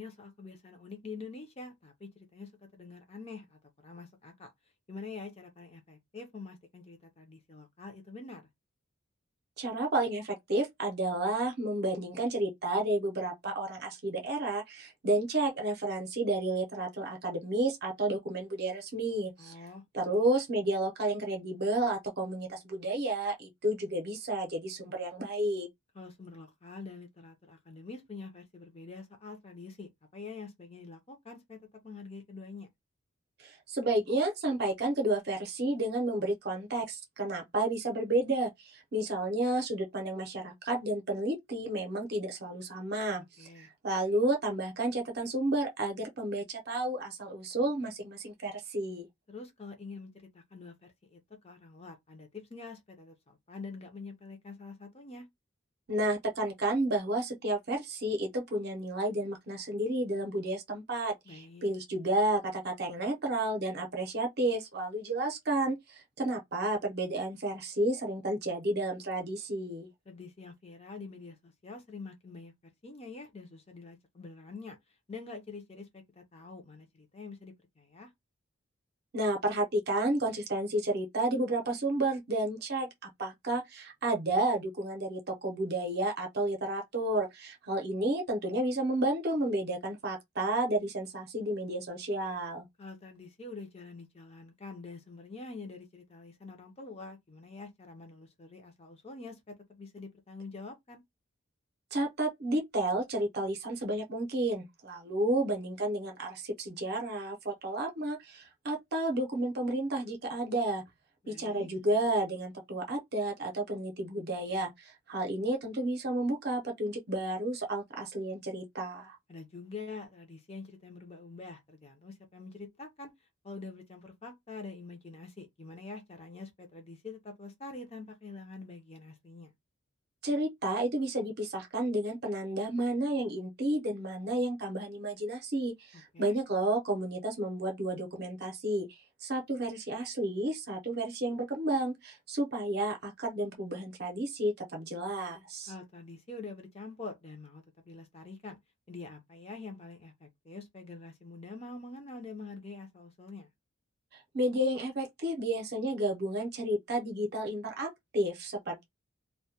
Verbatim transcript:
soal kebiasaan unik di Indonesia, tapi ceritanya suka terdengar aneh atau kurang masuk akal. Gimana ya cara paling efektif memastikan cerita tradisi lokal itu benar? Cara paling efektif adalah membandingkan cerita dari beberapa orang asli daerah dan cek referensi dari literatur akademis atau dokumen budaya resmi. Oh, Terus, media lokal yang kredibel atau komunitas budaya itu juga bisa jadi sumber yang baik. kalau sumber lokal dan literatur akademis punya versi berbeda soal tradisi, apa ya yang sebaiknya dilakukan supaya tetap menghargai keduanya? Sebaiknya sampaikan kedua versi dengan memberi konteks kenapa bisa berbeda. Misalnya, sudut pandang masyarakat dan peneliti memang tidak selalu sama. Oke. Lalu, tambahkan catatan sumber agar pembaca tahu asal-usul masing-masing versi. Terus kalau ingin menceritakan dua versi itu ke orang luar, ada tips nggak supaya tetap sopan dan nggak menyepelekan salah satunya? Nah, tekankan bahwa setiap versi itu punya nilai dan makna sendiri dalam budaya setempat. Baik. Pilih juga kata-kata yang netral dan apresiatif, lalu jelaskan kenapa perbedaan versi sering terjadi dalam tradisi. Tradisi yang viral di media sosial sering makin banyak versinya ya dan susah dilacak kebenarannya. Dan nggak ciri-ciri supaya kita tahu mana cerita yang bisa dipercaya? Nah, perhatikan konsistensi cerita di beberapa sumber dan cek apakah ada dukungan dari tokoh budaya atau literatur. Hal ini tentunya bisa membantu membedakan fakta dari sensasi di media sosial. Kalau tradisi udah jalan dijalankan dan sumbernya hanya dari cerita lisan orang tua, gimana ya cara menelusuri asal-usulnya supaya tetap bisa dipertanggungjawabkan? Catat detail cerita lisan sebanyak mungkin, lalu bandingkan dengan arsip sejarah, foto lama, atau dokumen pemerintah jika ada. Bicara Baik. juga dengan tetua adat atau peneliti budaya. Hal ini tentu bisa membuka petunjuk baru soal keaslian cerita. Ada juga tradisi yang ceritanya berubah-ubah, tergantung siapa yang menceritakan. Kalau udah bercampur fakta dan imajinasi, gimana ya caranya supaya tradisi tetap lestari tanpa kehilangan bagian aslinya? Cerita itu bisa dipisahkan dengan penanda mana yang inti dan mana yang tambahan imajinasi. Oke. Banyak loh komunitas membuat dua dokumentasi, satu versi asli, satu versi yang berkembang, supaya akar dan perubahan tradisi tetap jelas. Kalau tradisi udah bercampur dan mau tetap dilestarikan, media apa ya yang paling efektif supaya generasi muda mau mengenal dan menghargai asal-usulnya? Media yang efektif biasanya gabungan cerita digital interaktif seperti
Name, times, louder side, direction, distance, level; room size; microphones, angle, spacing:
voice 1, 0.0-4.5 4.9-8.5 19.4-19.8 25.9-31.6 31.8-32.7 43.2-43.7 49.3-55.3 61.3-61.7 70.1-72.5 72.8-74.8 75.1-78.1 92.8-101.0 111.2-111.7 119.3-123.1 123.4-129.5 136.1-136.4 145.7-148.6 148.9-153.5, left 3 dB, 30° left, 0.5 m, -46 dB
voice 2, 9.6-19.6 19.9-25.7 33.4-49.1 55.9-69.9 79.1-92.7 101.9-110.8 111.3-119.2 130.2-145.7 154.1-158.9, right 1 dB, 50° right, 0.6 m, -31 dB
2.2 x 2.2 x 2.7 m
head